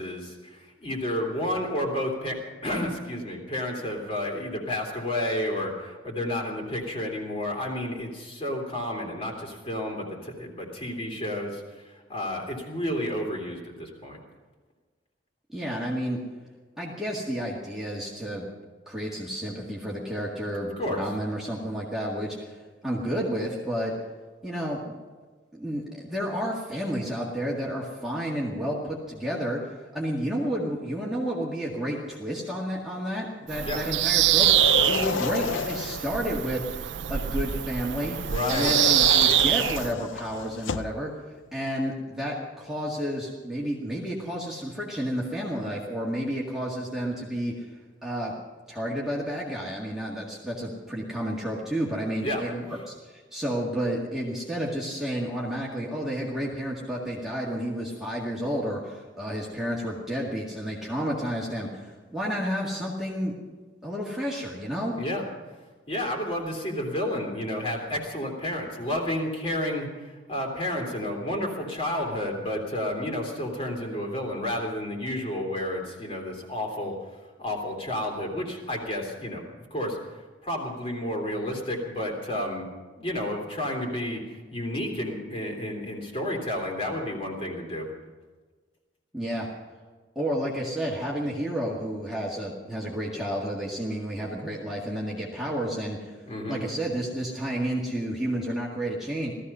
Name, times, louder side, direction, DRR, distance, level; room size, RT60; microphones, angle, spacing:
voice 1, 0.0-2.3 2.6-14.2 20.8-21.0 33.6-33.8 38.2-38.7 52.2-52.4 65.0-65.2 65.9-76.9 77.4-79.4 79.7-80.0 80.4-87.9 96.3-96.6, left 1 dB, 30° left, 0 dB, 3.3 m, -31 dB
voice 2, 15.5-16.2 16.8-18.5 18.9-22.6 22.8-23.9 24.4-25.0 25.5-36.6 37.1-38.2 38.5-41.1 41.5-47.7 48.0-48.3 48.7-63.3 63.8-64.9 89.1-89.5 90.2-96.2 96.5-99.3, equal, ahead, -5 dB, 1.9 m, -31 dB
Bird vocalization bird call bird song, 33.5-39.9, right 13 dB, 70° right, 0.4 m, -24 dB
sound 1, 34.2-36.1 38.3-41.0, left 5 dB, 85° left, 0.6 m, -30 dB
17.5 x 14.0 x 5.6 m, 1.4 s
head